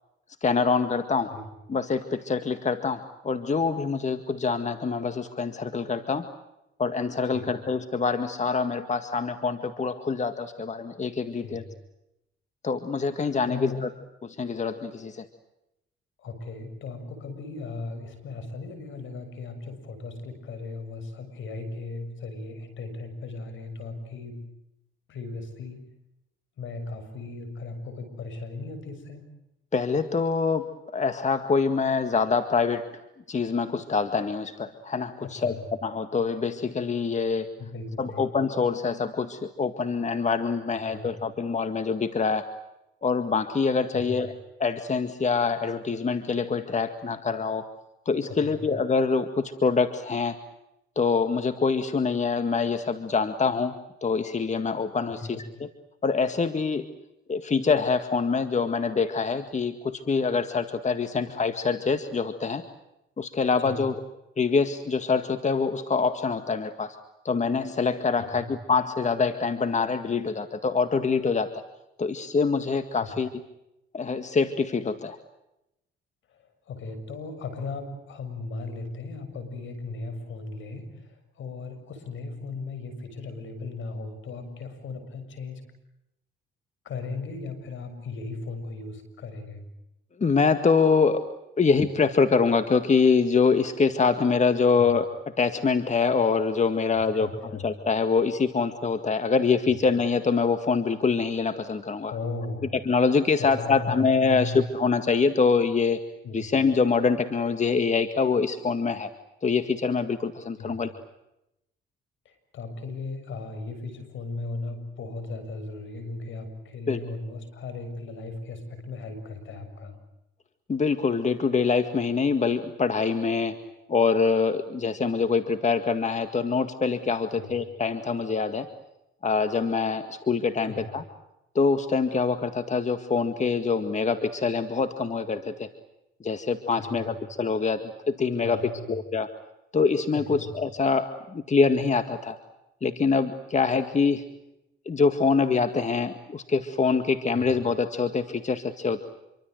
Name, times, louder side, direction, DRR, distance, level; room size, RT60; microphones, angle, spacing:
voice 1, 0.4-1.3 1.7-6.3 6.8-11.6 12.6-13.8 14.4-15.3 29.7-32.9 33.3-35.6 35.8-37.5 38.0-42.5 43.0-44.3 44.6-47.7 48.1-50.4 51.0-53.7 54.0-55.7 56.0-56.9 57.3-62.6 63.2-63.9 64.4-67.0 67.3-71.6 72.0-73.3 73.9-75.2 90.2-91.2 91.6-95.0 95.4-97.3 97.6-102.1 102.9-106.0 106.3-109.1 109.4-110.9 116.9-117.0 120.7-123.6 123.9-128.7 129.2-131.0 131.6-135.7 136.2-139.3 139.7-142.4 142.8-144.2 144.9-149.0, left 5 dB, 35° left, 9 dB, 1.9 m, -25 dB
voice 2, 13.4-13.9 16.2-24.5 25.1-25.9 26.6-29.3 35.2-35.7 37.6-38.3 40.7-41.1 43.9-44.3 48.3-48.7 55.1-55.4 63.6-63.9 68.3-68.5 72.9-73.1 76.3-85.6 86.8-89.7 94.8-95.0 96.9-97.7 99.7-99.8 102.1-102.7 103.3-104.6 106.2-106.5 110.6-110.8 112.3-120.0 127.3-127.5 130.6-130.9 136.7-137.1 138.4-138.9 140.1-140.5 147.3-147.5, left 3 dB, 70° left, 9 dB, 7.0 m, -37 dB
27.5 x 24.5 x 7.9 m, 0.87 s
cardioid pair, 80°, 20 cm